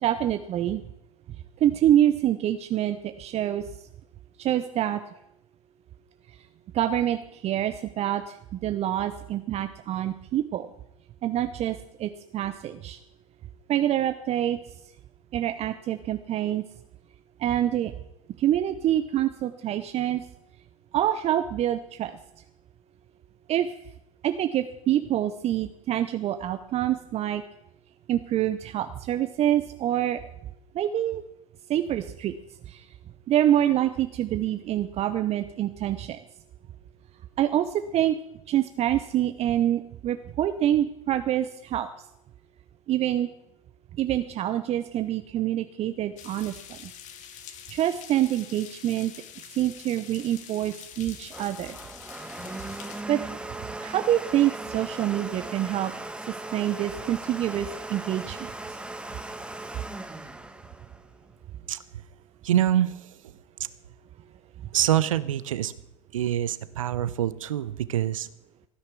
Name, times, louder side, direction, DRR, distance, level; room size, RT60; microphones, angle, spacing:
voice 1, 0.0-0.8 1.6-3.6 4.4-5.0 6.7-10.7 11.2-13.0 13.7-14.6 15.3-16.6 17.4-17.9 18.4-20.2 20.9-22.1 23.5-23.7 24.2-27.4 28.1-30.2 30.7-31.2 31.7-32.3 32.7-32.8 33.3-36.2 37.4-38.2 38.5-41.9 42.9-43.3 44.0-46.8 47.7-49.1 49.6-51.8 53.1-53.2 53.8-55.9 56.3-58.5, right 12 dB, 40° right, 10 dB, 0.8 m, -26 dB
sound 1, 46.2-53.0, left 9 dB, 45° left, 1.7 m, -45 dB
Domestic sounds home sounds, 51.0-61.7, right 2 dB, 5° right, 1.3 m, -38 dB
voice 2, 62.4-62.9 64.7-65.7 66.1-68.3, right 11 dB, 75° right, 17 dB, 0.8 m, -25 dB
16.0 x 9.9 x 6.1 m, 0.82 s
hypercardioid pair, 80°, 17 cm